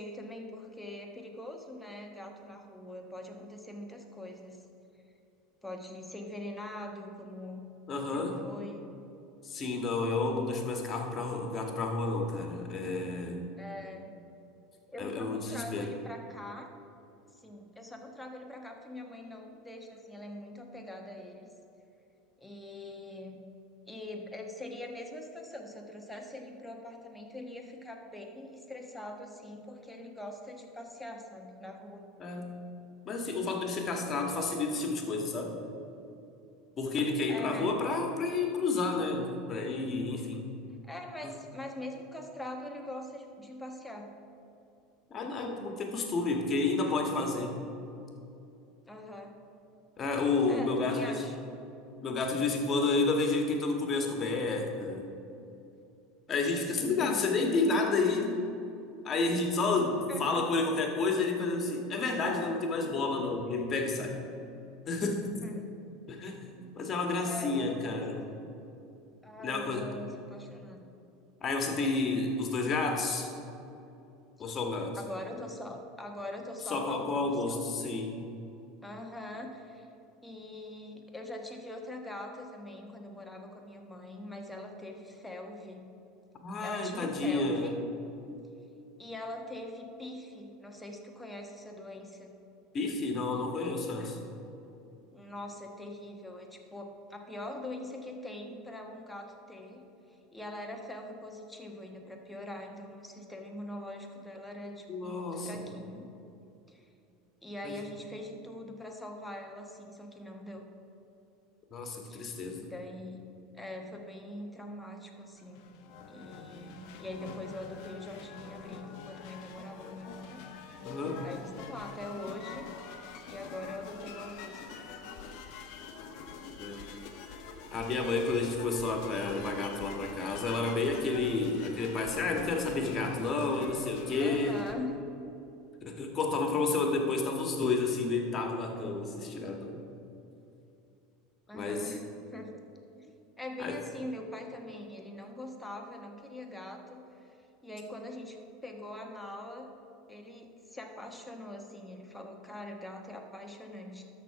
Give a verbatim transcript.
também porque é perigoso, né? Gato na rua, pode acontecer muitas coisas. Pode ser envenenado, como já Aham. foi. Sim, não, eu não deixo mais carro pra, ru- gato pra rua, não, cara. É, É, é, eu é só muito não trago ele desespero. pra cá. Sim, eu só não trago ele pra cá porque minha mãe não deixa, assim, ela é muito apegada a eles. E, e eh, seria a mesma situação. Se eu trouxesse ele pro apartamento, ele ia ficar bem estressado, assim, porque ele gosta de passear, sabe, na rua. É. Mas assim, o fato de ser castrado facilita esse tipo de coisa, sabe? Porque ele quer ir pra rua É, pra, pra ir cruzar, né? Pra ir, enfim. é, mas, mas mesmo castrado, ele gosta de, de passear. Ah, não, não tem costume, porque ainda pode fazer. Aham. É, o É, meu gato, também acho. meu gato de vez em quando eu ainda vejo ele tentando comer as cobertas. Aí a gente fica assim, gato, você nem tem nada aí. Aí a gente só fala com ele qualquer coisa e ele faz assim, é verdade, né? Não tem mais bola, não. E ele pega e sai. Mas é uma É, gracinha, cara. mas. Né, Ai, uma eu também coisa. sou apaixonada. Aí você tem os dois gatos? Ou só o gato? Agora eu tô só, agora eu tô só Só com o com com o Augusto. Augusto, sim. Aham. E eu já tive outra gata também quando eu morava com a minha mãe, mas ela teve felve. Ela Ai, tinha tadinha. felve e ela teve pife. Não sei se tu conhece essa doença. Bife? Não, não conheço essa. Nossa, é terrível. É tipo a pior doença que tem para um gato ter. E ela era felve positivo ainda para piorar, então o sistema imunológico dela era tipo muito Nossa. fraquinho. E aí a gente fez de tudo pra salvar ela assim, só que não deu. Nossa, que tristeza. Daí é, foi bem traumático, assim. E, e aí depois eu adotei o Jorginho e a Brinco quando eu ainda morava com minha mãe. Aí Aham. eles estão lá até hoje. E agora eu adotei o Augusto. A minha mãe, quando a gente começou a tra- levar gato lá pra casa, ela era bem aquele, aquele pai assim, ah, eu não quero saber de gato, não, e não sei o quê. Aham. Contava pra você, depois estavam os dois, assim, deitados na cama, assim, estirado. Aham. Mas, É bem aí, assim, meu pai também, ele não gostava, não queria gato. E aí quando a gente pegou a Nala, ele se apaixonou assim, ele falou, cara, gato é apaixonante.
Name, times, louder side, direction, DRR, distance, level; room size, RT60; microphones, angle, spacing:
voice 1, 0.0-4.6 5.6-7.6 8.1-8.9 13.6-14.2 14.9-16.7 17.3-21.5 22.4-23.4 23.9-32.1 37.3-37.8 40.8-44.2 48.9-49.4 50.5-51.4 56.8-57.4 59.8-60.5 65.0-65.8 66.6-66.8 67.3-68.1 69.2-70.8 75.0-77.6 78.8-79.9 80.2-85.9 86.6-87.8 89.0-92.4 95.1-99.8 100.3-106.1 106.7-106.8 107.4-110.7 112.1-112.3 112.7-113.2 113.5-115.6 116.1-120.5 121.2-122.7 123.2-124.6 134.2-135.0 141.5-142.6 143.0-143.1 143.4-147.1 147.6-149.7 150.1-154.0, left 1 dB, 10° left, 3 dB, 1.2 m, -43 dB
voice 2, 7.9-8.4 9.4-13.5 15.0-15.9 32.2-32.6 33.0-35.6 36.8-40.5 41.2-41.3 45.1-47.6 50.0-51.2 52.0-55.1 56.3-58.4 59.0-64.2 64.9-65.2 66.1-66.4 66.8-68.2 69.4-69.8 71.4-73.3 74.4-75.0 76.7-78.1 86.4-87.7 92.7-94.2 104.9-105.7 107.6-107.8 111.7-112.7 120.8-121.2 126.6-126.8 127.7-134.6 135.8-139.8 141.5-141.9 143.6-143.8, left 3 dB, 35° left, 2 dB, 1.6 m, -31 dB
sound 1, 115.4-134.7, left 6 dB, 65° left, 0.9 m, -46 dB
12.5 x 4.2 x 5.8 m, 2.8 s
hypercardioid pair, 90°, 0 cm